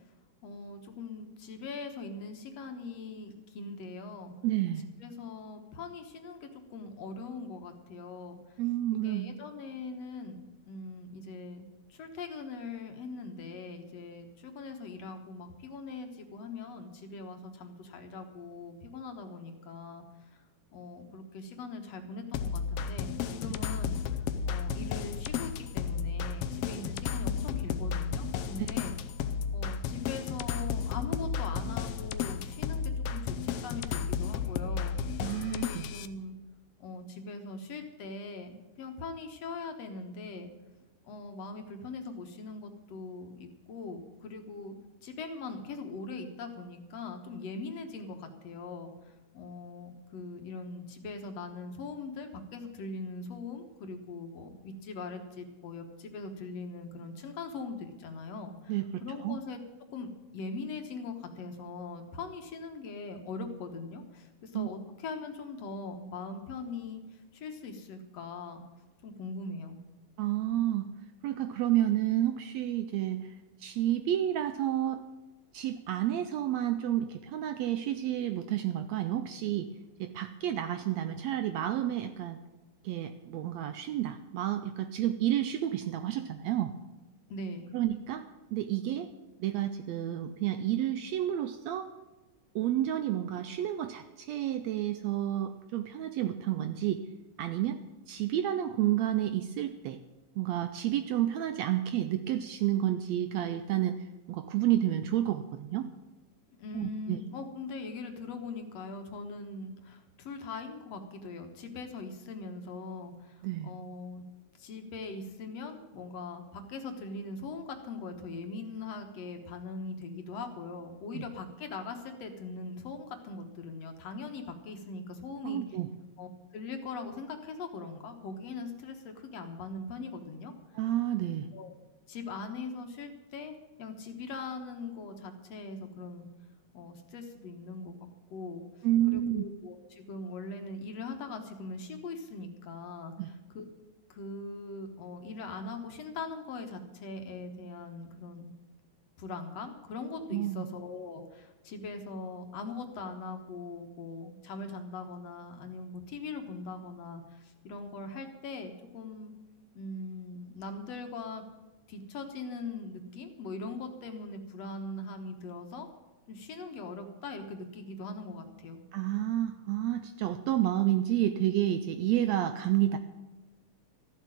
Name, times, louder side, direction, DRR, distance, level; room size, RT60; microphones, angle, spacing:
voice 1, 0.4-4.3 5.0-8.4 8.9-20.0 20.7-29.0 29.5-35.0 35.5-36.4 36.8-40.5 41.0-44.8 45.0-59.6 59.9-68.6 69.0-69.8 87.3-87.7 106.6-114.2 114.6-125.8 126.2-126.3 126.5-130.5 131.5-131.7 132.1-133.5 133.8-136.3 136.7-138.0 138.3-143.7 144.1-148.5 149.2-159.3 159.8-161.4 161.9-165.9 166.3-168.8, left 3 dB, 60° left, 5 dB, 2.2 m, -41 dB
voice 2, 4.4-4.8 8.6-9.3 35.2-35.9 58.7-59.4 64.5-64.7 70.2-70.9 71.2-73.3 73.6-75.0 75.5-79.7 80.0-82.4 82.8-86.7 87.7-88.2 88.5-89.1 89.4-91.9 92.5-97.0 97.4-97.8 98.1-100.0 100.4-104.0 104.3-105.9 106.7-107.2 113.4-113.7 121.1-121.2 125.4-125.9 130.8-131.5 138.8-139.4 143.2-143.3 150.3-150.6 168.9-173.0, right 12 dB, 75° right, 9 dB, 1.6 m, -30 dB
sound 1, 22.3-36.1, left 7 dB, 85° left, 1.3 m, -33 dB
14.0 x 7.4 x 9.8 m, 1.1 s
omnidirectional pair, 3.5 m